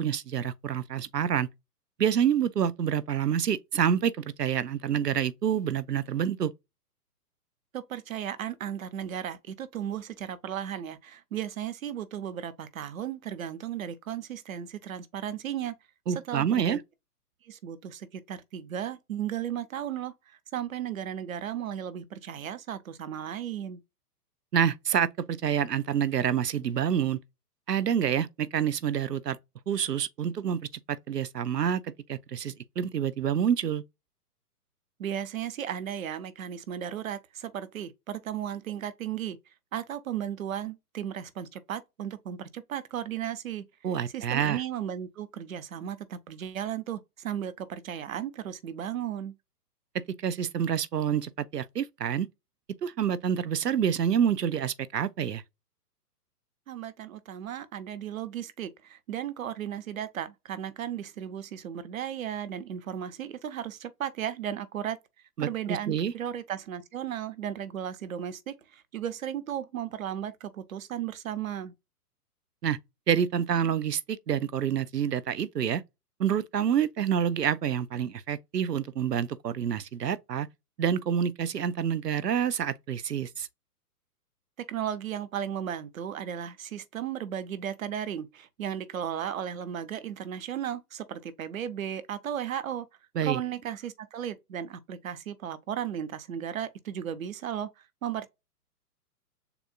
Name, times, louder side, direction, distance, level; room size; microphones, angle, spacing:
voice 1, 0.0-1.5 2.0-6.5 16.1-16.8 24.5-27.2 27.7-29.4 29.7-30.6 30.9-33.8 43.8-44.6 50.2-52.3 52.8-55.4 65.4-66.1 72.6-72.8 73.1-75.8 76.2-80.5 80.8-83.5 93.2-93.4, right 8 dB, 90° right, 0.5 m, -27 dB
voice 2, 7.7-15.7 16.1-16.8 17.4-23.8 35.0-39.4 39.7-43.6 44.1-49.3 56.7-65.0 65.4-71.7 84.6-92.9 93.2-97.7 98.0-98.3, right 9 dB, 55° right, 0.8 m, -35 dB
6.7 x 2.4 x 2.3 m
figure-of-eight pair, 120°, 47 cm